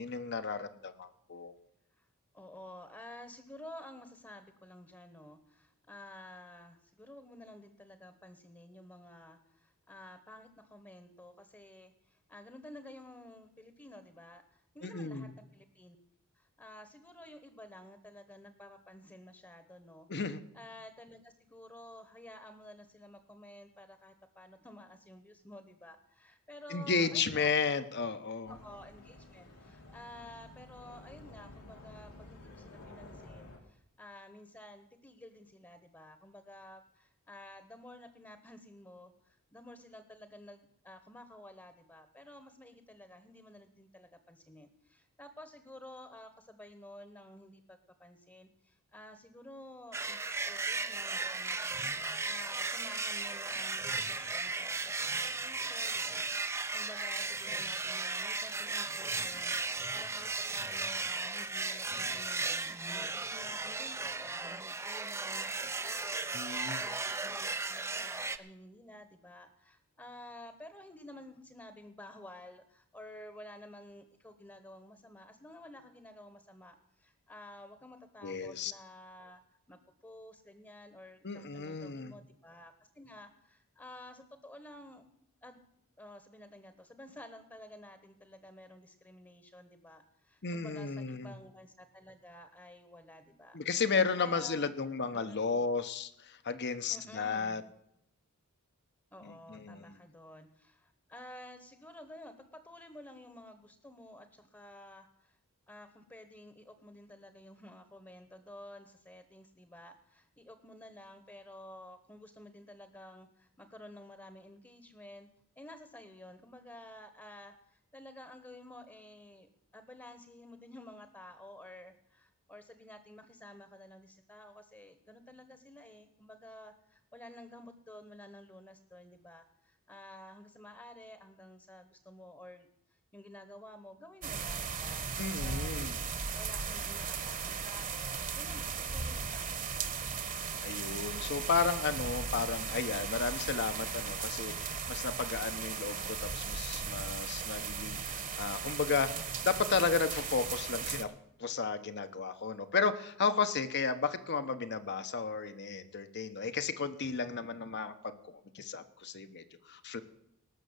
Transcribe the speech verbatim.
Yun yung nararamdaman ko. Oo, ah, siguro ang masasabi ko lang diyan 'no, ah, siguro 'wag mo na lang din talaga pansinin yung mga, ah, pangit na komento kasi, ah, gano'n talaga yung Pilipino 'di ba? Hindi naman lahat ng Mm. Pilipino, ah, siguro yung iba lang na talagang nagpapapansin masyado 'no, ah, talaga siguro hayaan mo na lang sila mag-comment para kahit papaano tumaas yung views mo 'di ba? Pero ayun nga Engagement, oo. oo, engagement. Ah, pero ayun nga, kumbaga 'pag hindi mo sila pinansin, ah, minsan titigil din sila, 'di ba? Kumbaga, ah, the more na pinapansin mo, the more silang talagang nag ah, kumakawala, 'di ba? Pero mas maigi talaga hindi mo na lang din talaga pansinin. Tapos siguro, ah, kasabay nun ng hindi pagpapansin, ah, siguro mag-focus na ano, ah, samahan mo na ang edukasyon sa sa future, 'di ba? Kumbaga sabihin natin na may konting improvement para kahit papaano, ah, hindi mo na mapansin yung ganun. Kasi minsan oo, parang ayaw mo lang mag-focus, Hmm. ah, umalis ka na sa panininila, 'di ba? Ah, pero hindi naman sinabing bawal or wala namang ikaw ginagawang masama, as long na wala kang ginagawang masama, ah, 'wag kang matatakot Yes. na magpo-post ganyan or gawin lang ng gawin mo, Mm. 'di ba? Kasi nga, ah, sa totoo lang at ah, sabihin natin ganito, sa bansa lang talaga natin talaga merong discrimination, 'di ba? Kumbaga sa Mm. ibang bansa talaga ay wala, 'di ba? Kasi meron naman Ah sila dung mga mm. laws against that. Mm. Oo, tama ka Mm. dun. Ah, siguro gano'n, pagpatuloy mo lang yung mga gusto mo at saka, ah, kung puwedeng i-off mo din talaga yung mga komento dun sa settings, 'di ba? I-off mo na lang pero kung gusto mo din talagang magkaroon ng maraming engagement, eh, nasa sa'yo yun. Kumbaga, ah, talagang ang gawin mo, eh, ah, balansehin mo din yung mga tao or or sabihin nating makisama ka na lang din sa tao kasi gano'n talaga sila, eh. Kumbaga wala ng gamot dun, wala ng lunas dun, 'di ba? Ah, hanggang sa maaari, hanggang sa gusto mo or yung ginagawa mo, gawin mo lang, 'di ba? Hangga't Mm. wala kang inaatake na tao, gano'n lang, patuloy mo lang. Ayun. So parang ano, parang ayan, maraming salamat ano kasi mas napagaan mo yung loob ko tapos mas mas nagiging, ah, kumbaga dapat talaga nagfo-focus lang din ako sa ginagawa ko 'no. Pero ako kasi kaya bakit ko nga ba binabasa or ini-entertain 'no, eh, kasi konti lang naman ang makakapag-pakikisama ko sa'yo medyo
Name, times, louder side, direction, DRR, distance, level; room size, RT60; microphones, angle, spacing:
voice 1, 0.0-1.5 14.8-15.3 20.1-20.4 26.7-28.6 66.3-66.8 78.2-78.7 81.2-82.1 90.4-91.3 93.5-97.6 99.2-100.0 135.2-136.0 140.6-151.1 151.4-160.0, left 5 dB, 50° left, 11 dB, 1.0 m, -33 dB
voice 2, 2.3-16.0 16.3-20.1 20.5-27.8 28.5-79.4 79.7-85.0 85.4-85.6 86.0-93.6 94.2-94.8 95.1-95.6 96.9-97.8 99.1-105.4 105.7-115.3 115.6-136.1 136.3-139.7, left 1 dB, 10° left, 9 dB, 1.1 m, -52 dB
sound 1, 28.5-33.6, left 2 dB, 85° left, 3.1 m, -52 dB
sound 2, 49.9-68.4, right 3 dB, 10° right, 0.6 m, -36 dB
sound 3, 134.2-151.0, right 6 dB, 40° right, 1.3 m, -37 dB
18.5 x 6.6 x 8.1 m, 0.76 s
head